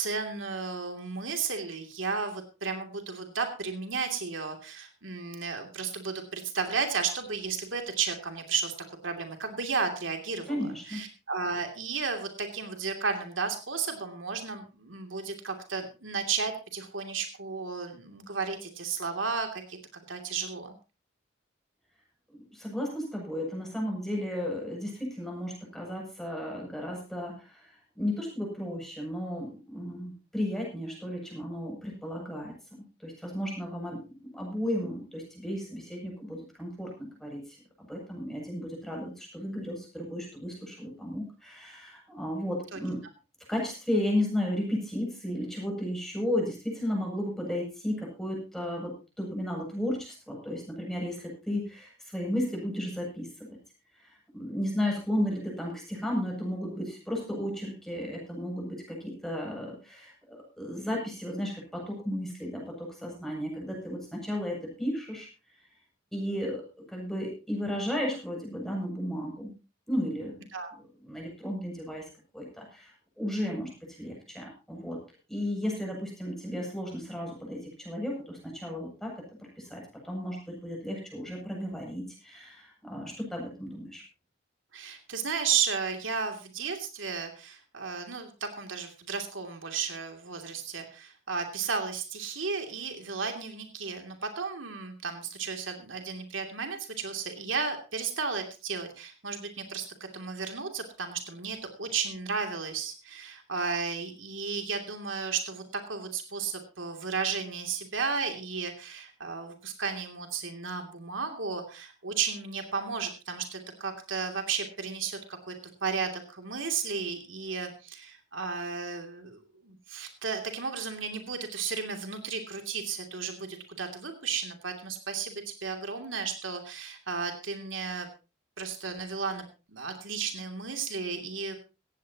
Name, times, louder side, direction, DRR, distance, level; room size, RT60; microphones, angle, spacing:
voice 1, 0.0-8.7 9.0-19.8 20.1-20.7 42.7-42.8 70.5-70.7 84.7-88.3 88.6-99.8 100.1-115.5 115.8-128.1 128.6-129.4 129.7-131.5, right 5 dB, 75° right, 4 dB, 2.8 m, -33 dB
voice 2, 10.5-11.0 22.3-32.5 33.0-34.0 34.3-43.0 43.5-48.9 49.2-53.5 54.0-65.3 66.1-66.6 66.9-69.5 69.9-70.3 71.0-75.0 75.3-84.0, left 1 dB, ahead, -2 dB, 7.6 m, -34 dB
18.5 x 15.0 x 2.9 m, 0.31 s
head